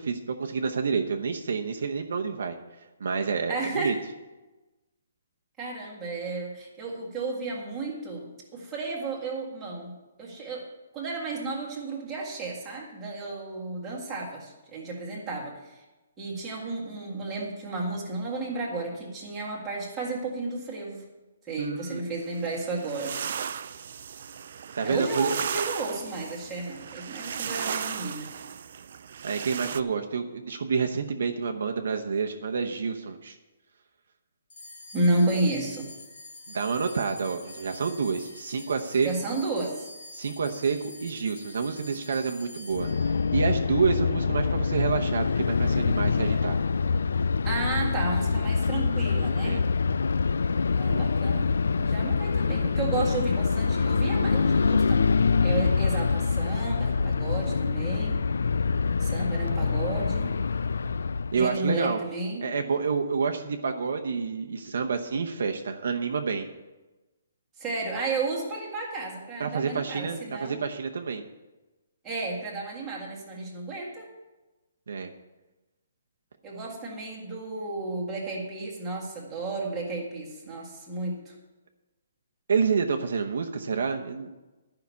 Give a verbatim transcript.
difícil pra eu conseguir dançar direito. Eu nem sei, nem sei nem pra onde vai. Mas é, é bonito. Caramba, é, eu, o que eu ouvia muito, o frevo, eu, não, eu, che- eu- quando eu era mais nova eu tinha um grupo de axé, sabe? Dan- Eu dançava, a gente apresentava. E tinha algum, um, eu lembro que tinha uma música, não vou lembrar agora, que tinha uma parte de fazer um pouquinho do frevo. Sei, você me fez lembrar isso agora. Tá vendo? Hoje eu, hoje eu não ouço mais axé, não. Faz mais quando eu era mais menina. Aí quem mais que eu gosto? Eu descobri recentemente uma banda brasileira chamada Gilsons. Não conheço. Dá uma notada, ó. Já são duas. Cinco a Já Seco, são duas. Cinco a Seco e Gilsons. A música desses caras é muito boa. E as duas são músicas mais pra você relaxar do que mais pra se animar e se agitar. Ah, tá. Uma música mais tranquila, né? Ah, bacana. Já é uma coisa também. Porque eu gosto de ouvir bastante, eu ouvia mais, de música. Eu exalto samba, pagode também. Samba, né? Um pagode. Eu Jeito acho moleque legal. também. É, é bom, eu, eu gosto de pagode e, e samba assim em festa. Anima bem. Sério. Ah, eu uso pra limpar a casa, pra Pra dar uma fazer animada, faxina, pra fazer senão. faxina também. É, pra dar uma animada, né? Senão a gente não aguenta. É. Eu gosto também do Black Eyed Peas. Nossa, adoro o Black Eyed Peas. Nossa, muito. Eles ainda estão fazendo música, será?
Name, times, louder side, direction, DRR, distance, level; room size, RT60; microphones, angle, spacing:
voice 1, 0.0-2.6 3.0-3.9 21.6-22.0 24.7-25.3 29.2-33.4 36.5-39.1 40.1-46.6 49.4-49.6 61.3-62.0 62.4-66.5 69.4-71.2 74.9-75.1 82.5-84.3, right 5 dB, 60° right, 4 dB, 0.9 m, -28 dB
voice 2, 3.5-4.0 5.6-9.9 10.2-10.7 10.9-15.8 16.2-21.0 21.5-23.2 24.8-28.3 34.9-35.9 39.0-39.9 47.4-49.6 50.8-51.5 51.8-55.0 55.4-58.2 59.0-60.3 61.3-62.5 67.6-70.6 72.0-74.1 76.4-81.3, right 2 dB, 10° right, -5 dB, 1.7 m, -32 dB
sound 1, 22.4-29.8, right 7 dB, 40° right, 0.4 m, -36 dB
sound 2, 34.5-45.1, left 2 dB, 50° left, 2.1 m, -47 dB
sound 3, 42.7-61.5, left 5 dB, 85° left, 0.4 m, -25 dB
12.0 x 5.8 x 8.3 m, 1.1 s
hypercardioid pair, 180°, 0 cm